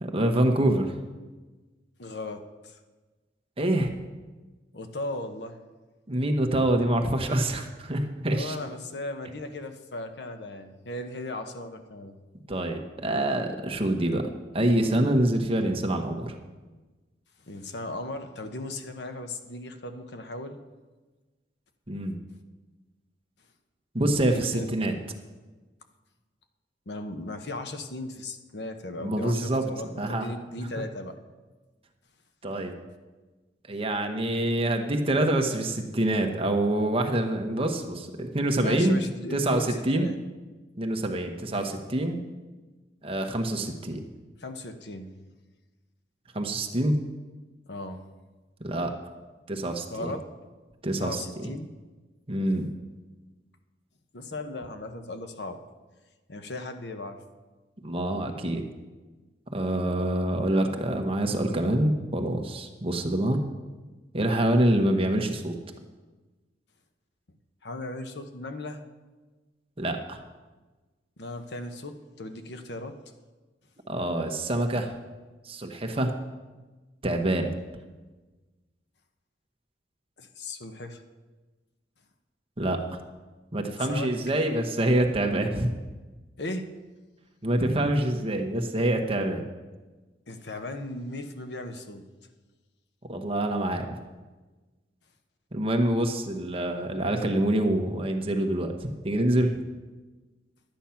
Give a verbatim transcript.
آه، فانكوفر. غلط. ايه؟ اوتاوا والله. مين اوتاوا دي؟ معرفهاش اصلا. والله ماشي. انا بس هي مدينة كده في كندا، يعني هي دي هي دي العاصمة بتاعت كندا. طيب آه شو دي بقى؟ اي سنة نزل فيها الانسان على القمر؟ إنسان قمر؟ طب دي مستحيل عارفها، بس دي اختيارات ممكن أحاول. مم. بص هي في بس الستينات. ما أنا ما في عشر سنين في الستينات يبقى، ما ودي عشر بالظبط فترات، اديني اها. اديني تلاتة بقى. طيب يعني هديك ثلاثة بس في الستينات أو واحدة. بص بص ماشي اتنين وسبعين، ماشي، اديني في الستينات. تسعة وستين. اتنين وسبعين، تسعة وستين، آه خمسة وستين. خمسة وستين. خمسة وستين. اه. لا، تسعة وستين. غلط. تسعة وستين. تسعة وستين. امم ده السؤال ده عامة، السؤال ده صعب، يعني مش أي حد يبقى عارف. ما أكيد. آه، أقول لك آه، معايا سؤال كمان خلاص. بص ده بقى، إيه الحيوان اللي ما بيعملش صوت؟ حاول يعمل صوت. النملة. لا. نملة بتعمل صوت؟ طب اديك إيه اختيارات؟ آه السمكة، السلحفة، تعبان. السلحفاة. لا، ما تفهمش السمك. ازاي بس هي التعبان. ايه؟ ما تفهمش ازاي بس هي التعبان. التعبان مية في المية بيعمل صوت. والله انا معاك. المهم بص ال- العيال كلموني وهينزلوا دلوقتي، تيجي ننزل؟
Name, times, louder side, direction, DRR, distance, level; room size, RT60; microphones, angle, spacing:
voice 1, 0.0-0.9 3.6-3.9 6.1-8.6 12.5-14.2 14.5-16.3 21.9-22.2 23.9-24.9 29.0-29.6 30.0-30.3 30.6-30.7 32.4-32.7 33.7-39.0 39.3-40.1 40.8-42.2 43.0-44.0 46.3-46.9 48.6-48.9 49.5-50.1 50.8-51.5 52.3-52.7 57.8-58.6 59.5-63.4 64.1-65.5 69.8-70.2 73.9-74.9 75.5-76.1 77.0-77.5 82.6-83.0 83.5-85.7 87.4-89.5 93.1-93.9 95.5-99.6, right 1 dB, 35° right, 4 dB, 1.1 m, -26 dB
voice 2, 2.0-2.8 4.7-5.5 8.3-12.1 17.4-20.6 24.2-25.0 26.9-31.1 38.6-40.2 44.4-45.1 47.7-48.0 49.9-50.2 50.9-51.7 54.1-55.6 56.3-57.2 67.6-68.8 71.2-72.9 80.2-81.0 83.8-84.1 86.4-86.7 89.1-89.2 90.3-92.0, left 2 dB, 70° left, 7 dB, 1.0 m, -37 dB
12.0 x 9.1 x 5.8 m, 1.3 s
head